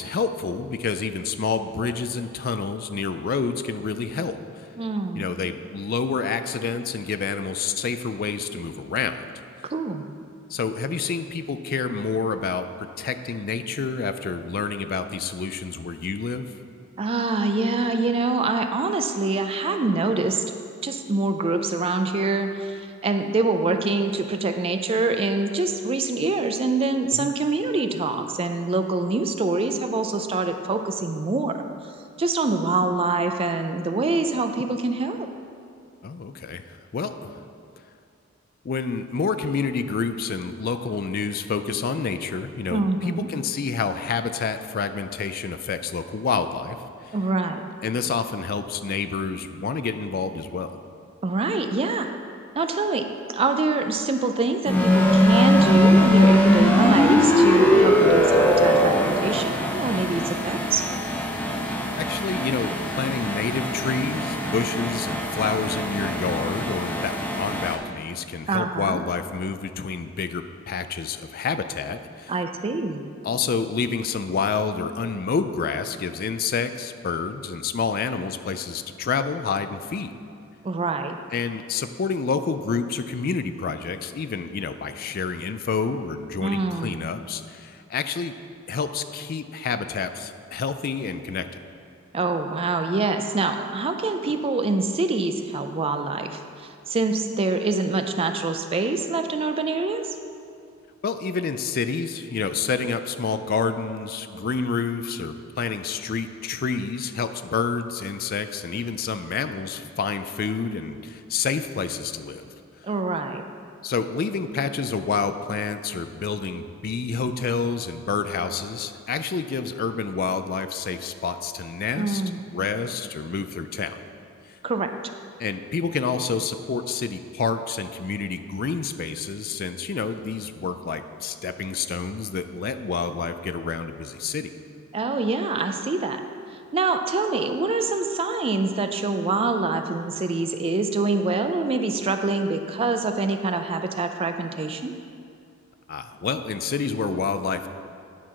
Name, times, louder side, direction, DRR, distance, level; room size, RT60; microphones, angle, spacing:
voice 1, 0.0-4.7 5.1-9.3 10.5-16.5 27.1-27.3 36.0-37.4 38.6-47.2 47.8-50.8 62.0-72.3 73.2-80.1 81.3-88.3 88.7-91.5 101.0-112.5 113.8-122.2 122.5-124.0 124.5-124.6 125.4-134.5 145.9-147.7, left 5 dB, 45° left, 10 dB, 0.4 m, -28 dB
voice 2, 4.8-5.3 9.7-10.1 17.0-20.4 20.8-31.6 32.2-35.3 42.7-43.2 47.1-47.6 51.2-52.2 52.6-60.9 68.5-69.0 72.3-73.0 80.6-81.2 86.4-87.0 92.1-100.2 112.8-113.4 122.0-122.4 124.6-124.9 134.9-136.2 136.7-144.9, right 3 dB, 30° right, 7 dB, 0.4 m, -25 dB
sound 1, 54.6-67.7, equal, 10° left, 0.7 m, -20 dB
9.9 x 4.6 x 5.7 m, 2.4 s
head